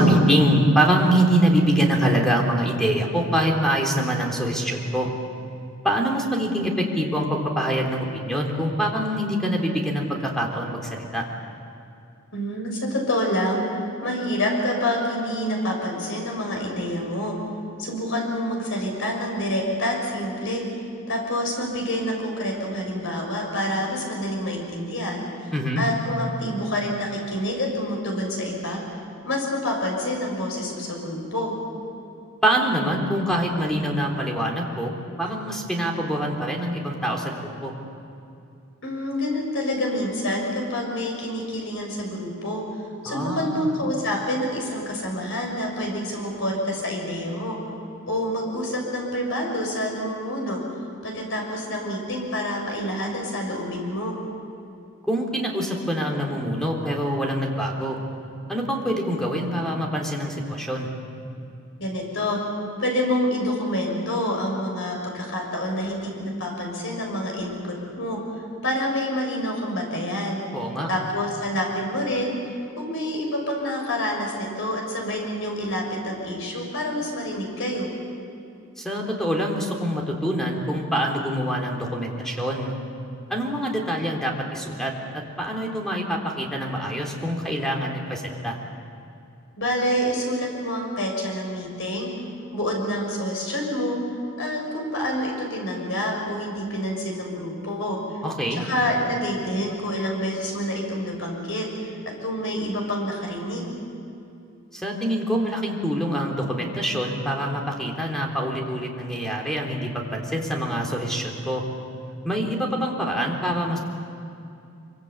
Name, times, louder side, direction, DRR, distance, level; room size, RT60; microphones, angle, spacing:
voice 1, 0.0-5.1 5.8-11.2 25.5-25.8 32.4-34.9 35.2-37.7 43.1-43.7 55.0-58.0 58.5-60.9 70.5-70.9 78.8-82.7 83.3-88.6 98.2-98.6 104.7-111.6 112.2-113.8, equal, ahead, 0 dB, 3.6 m, -24 dB
voice 2, 12.3-17.4 17.8-20.6 21.1-25.5 25.8-28.8 29.2-31.5 35.2-35.3 38.8-42.6 43.0-47.6 48.1-50.6 51.0-54.2 61.8-62.4 62.8-68.2 68.6-70.4 70.9-72.4 72.8-77.9 89.6-92.1 92.5-94.0 94.4-98.0 98.5-101.9 102.2-103.7, left 1 dB, 65° left, 1 dB, 6.4 m, -27 dB
25.0 x 24.5 x 8.5 m, 2.6 s
head